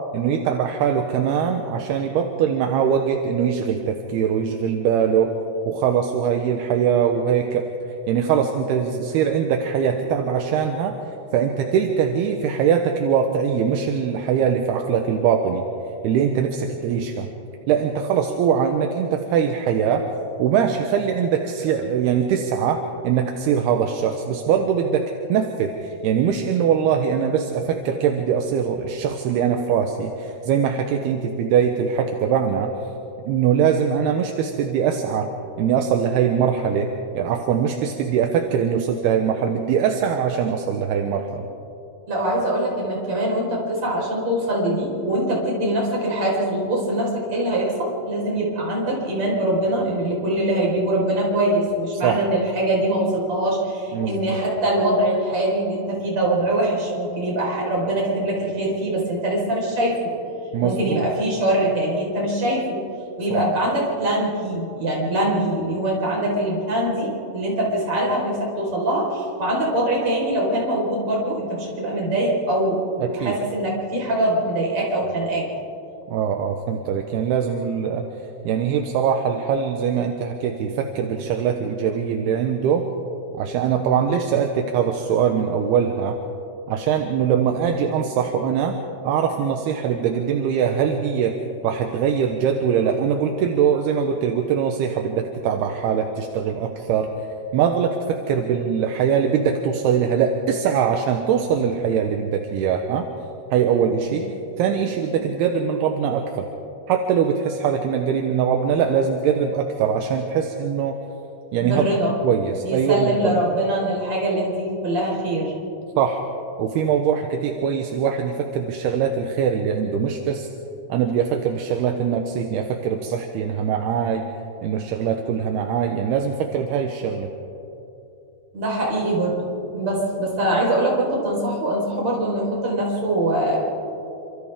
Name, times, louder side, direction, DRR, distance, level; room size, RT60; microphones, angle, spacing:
voice 1, 0.1-5.3 5.7-7.7 8.1-11.0 11.3-15.6 16.0-17.3 17.7-20.1 20.4-32.7 33.3-35.3 35.6-41.5 52.0-52.2 53.9-54.4 60.5-61.1 63.3-63.4 73.0-73.4 76.1-78.1 78.4-82.9 83.4-86.2 86.7-88.8 89.0-97.1 97.5-103.1 103.5-104.2 104.6-106.5 106.9-111.0 111.5-111.9 112.2-113.4 116.0-116.2 116.6-120.5 120.9-124.3 124.6-127.3, right 7 dB, 80° right, 4 dB, 2.9 m, -22 dB
voice 2, 42.1-60.0 60.6-62.8 63.2-75.5 104.1-104.2 105.0-105.2 111.6-112.2 112.6-115.5 128.5-129.5 129.7-133.6, right 1 dB, 40° right, -3 dB, 5.9 m, -23 dB
28.0 x 26.5 x 3.7 m, 2.8 s
omnidirectional pair, 4.8 m